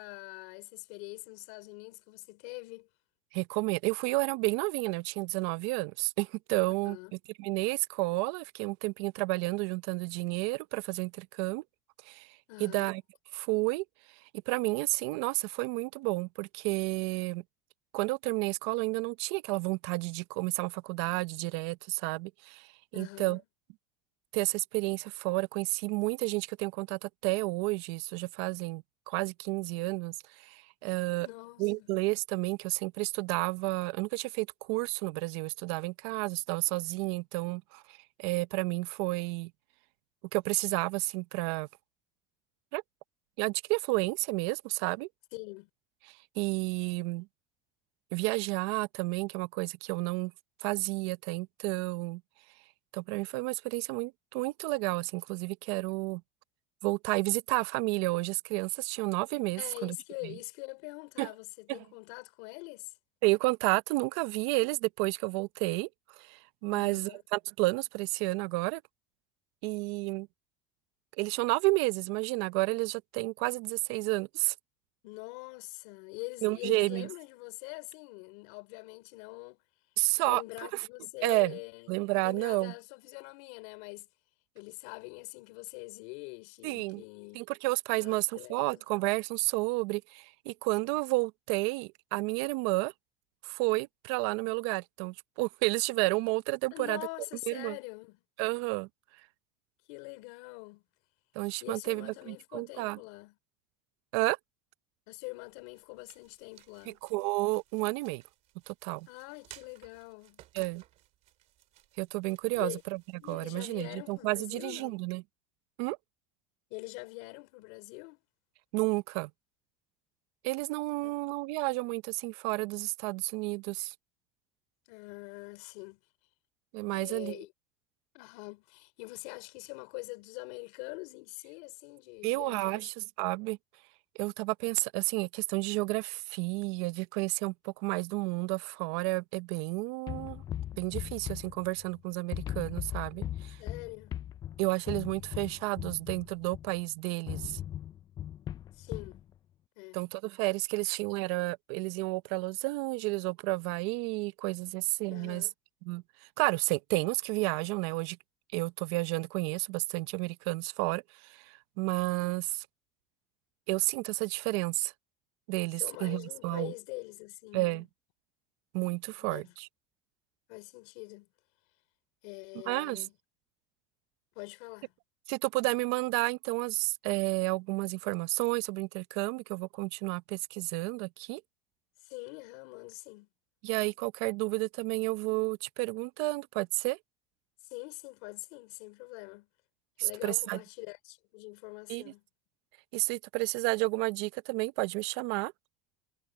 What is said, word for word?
essa experiência nos Estados Unidos que você teve? Recomendo. Eu fui, eu era bem novinha, né? Eu tinha dezenove anos. Então, Aham. eu terminei a escola, fiquei um tempinho trabalhando, juntando dinheiro pra fazer o intercâmbio. E Aham. daí fui. E pra mim, assim, nossa, foi muito bom, porque quando eu terminei a escola, eu ainda não tinha aquela vontade de começar uma faculdade direto, sabe? Então, Aham. ter essa experiência fora, conheci muita gente que eu tenho contato até hoje, isso já fazem quase quinze anos. Hã, o Nossa. inglês também, que eu sempre estudava eu nunca tinha feito curso no Brasil, eu estudava em casa, eu estudava sozinha, então, eh, pra mim foi o que eu precisava, assim, pra pra adquirir a fluência mesmo, sabe? Sim. E viajar também, que é uma coisa que eu não fazia até então. Então pra mim foi uma experiência muito, muito legal, assim, inclusive quero voltar e visitar a família hoje. As crianças tinham nove meses É quando eu isso que eu cheguei. isso que eu ia perguntar, você tem contato com eles? Tenho contato, nunca vi eles depois que eu voltei, mas Aham. tá nos planos pra esse ano agora. E eles tinham nove meses, imagina, agora eles já têm quase dezesseis anos. Nossa, e eles São e eles gêmeos. lembram de você, assim? Obviamente não Só lembrar por que f é, você lembrar lembrar não. da sua fisionomia, né, mas eles sabem, assim, que você existe e Sim, sim, que porque os pais nossa, mostram que foto, legal. conversam sobre. E quando eu voltei, a minha irmã foi pra lá no meu lugar. Então, tipo, eles tiveram uma outra temporada com a Nossa, minha irmã. sério? Aham. Que legal. Então a gente E a sua manteve irmã também bastante ficou tempo contato. lá? Hã? A sua irmã também ficou bastante tempo lá? Ficou um ano e meio, no total. Ai, que legal. É. Eu tô bem E curiosa pra ver e agora. eles já Imagina, eles já vieram estão para o quase Brasil ou não? dirigindo, né. Hum? E eles já vieram para o Brasil? Nunca. Eles não não viajam muito, assim, fora dos Estados Unidos. Ah, sim. É mais ali. Eh, aham. E você acha que isso é uma coisa dos americanos em si, assim, de Eu viajar? acho, sabe. Eu estava pensa assim, a questão de geografia, de conhecer um pouco mais do mundo afora, é bem bem difícil, assim, conversando com os americanos, sabe. Sério? Eu acho eles muito fechados dentro do país deles. Sim, é. Então todo férias que eles tinham era eles iam ou pra Los Angeles ou para o Havaí, coisas assim, Aham. mas hum, claro, sem tem uns que viajam, né, hoje eu tô viajando e conheço bastante americanos fora, mas eu sinto essa diferença deles São em mais no relação ao país deles, assim, né. é, muito É, forte. faz sentido. Eh Mas Pode falar. se tu puder me mandar então as eh, algumas informações sobre o intercâmbio, que eu vou continuar pesquisando aqui. Sim, aham, mando sim. E aí qualquer dúvida também eu vou te perguntando, pode ser? Sim, sim, pode sim, sem problema. É Se tu legal precisar compartilhar esse tipo de Isso. informação. E se tu precisar de alguma dica também, pode me chamar.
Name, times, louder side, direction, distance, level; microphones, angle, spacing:
voice 1, 0.0-2.9 6.8-7.1 12.5-12.9 22.9-23.4 31.2-31.9 45.3-45.7 59.6-62.9 66.7-67.2 75.0-79.6 80.2-81.9 82.2-84.1 84.5-87.4 88.0-88.8 96.7-98.2 99.9-100.8 101.6-103.4 105.1-107.0 109.1-110.4 112.5-112.8 113.2-114.9 116.7-118.2 121.0-121.3 124.9-126.0 126.9-127.5 128.1-132.9 143.6-144.2 148.7-149.3 149.8-150.0 155.1-155.5 165.8-167.9 169.2-169.4 170.5-171.3 172.2-173.1 174.3-174.9 182.0-183.3 187.6-189.5 190.0-192.2, left 29 dB, 75° left, 4.5 m, -44 dB
voice 2, 3.3-7.0 7.4-11.6 12.0-13.0 13.3-13.8 14.5-17.4 17.9-23.4 24.3-31.3 31.6-39.5 40.3-41.7 42.7-42.8 43.4-45.1 46.1-47.3 48.1-50.3 50.6-52.2 52.9-56.2 56.8-60.0 61.2-61.3 61.7-61.8 63.2-68.8 69.6-70.3 71.2-74.5 76.4-77.1 80.0-80.4 80.7-80.9 81.2-81.6 81.9-82.7 86.6-87.0 87.3-92.9 93.4-97.0 97.5-97.8 98.4-98.9 101.3-103.0 104.1-104.4 106.9-108.2 108.7-109.1 110.5-110.8 112.0-113.0 113.3-115.2 115.8-116.0 118.7-119.3 120.4-123.9 126.7-127.4 132.2-133.6 134.2-140.4 140.8-143.6 144.6-147.6 149.9-155.5 155.8-156.0 156.4-158.2 158.5-162.7 163.7-164.9 165.5-166.7 167.5-167.8 168.7-169.7 172.7-173.1 175.3-181.4 183.6-187.0 190.0-190.6 191.9-192.0 192.9-195.5, right 24 dB, 75° right, 0.7 m, -31 dB
sound 1, 105.4-114.4, right 15 dB, 50° right, 2.6 m, -59 dB
sound 2, 140.1-142.0 142.3-146.8 147.3-149.2, left 11 dB, 30° left, 0.3 m, -39 dB
supercardioid pair, 130°, 14 cm